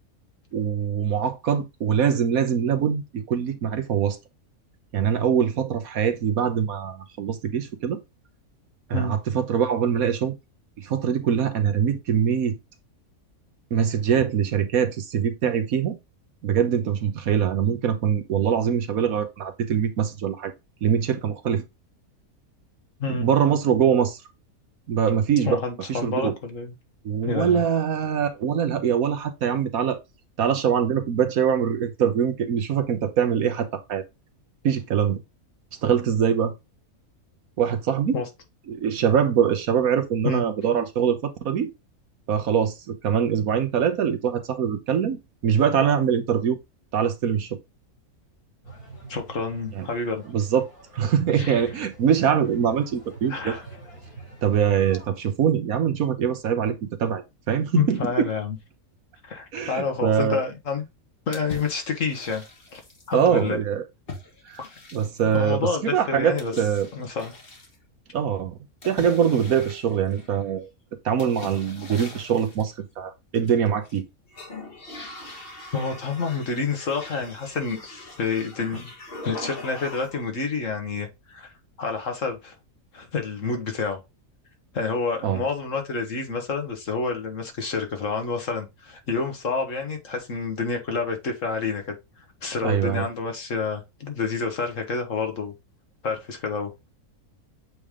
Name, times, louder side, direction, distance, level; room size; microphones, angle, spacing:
voice 1, 0.5-4.2 4.9-8.0 8.9-10.3 10.8-12.6 13.7-16.0 16.4-20.5 20.8-21.6 23.1-24.2 24.9-25.6 25.9-26.3 27.0-30.0 30.4-34.0 34.6-35.2 35.8-36.5 37.6-38.2 38.7-41.7 42.3-46.6 46.9-47.6 49.7-49.9 50.3-50.7 50.9-53.6 54.4-58.3 59.5-60.4 63.1-63.8 64.4-64.6 64.9-66.9 68.1-68.5 68.8-70.7 71.0-74.1 85.2-85.4 92.6-93.1, right 8 dB, 75° right, 1.3 m, -23 dB
voice 2, 25.5-26.7 27.2-27.7 38.1-38.2 40.2-40.4 49.1-50.2 51.4-51.6 53.3-53.6 57.7-58.6 59.3-60.9 61.3-62.4 62.7-62.8 63.1-63.6 65.3-66.5 66.9-67.3 75.7-78.9 79.2-81.5 81.8-82.5 82.9-84.0 84.7-92.0 92.4-95.5 96.0-96.7, left 4 dB, 60° left, 1.8 m, -28 dB
sound 1, 48.6-55.1, right 3 dB, 90° left, 4.0 m, -45 dB
sound 2, 61.3-63.1 64.1-65.4 66.4-67.8 68.8-70.5 71.2-72.7 73.3-74.0 74.3-80.3, left 3 dB, 40° left, 1.8 m, -41 dB
7.8 x 3.4 x 3.6 m
omnidirectional pair, 1.5 m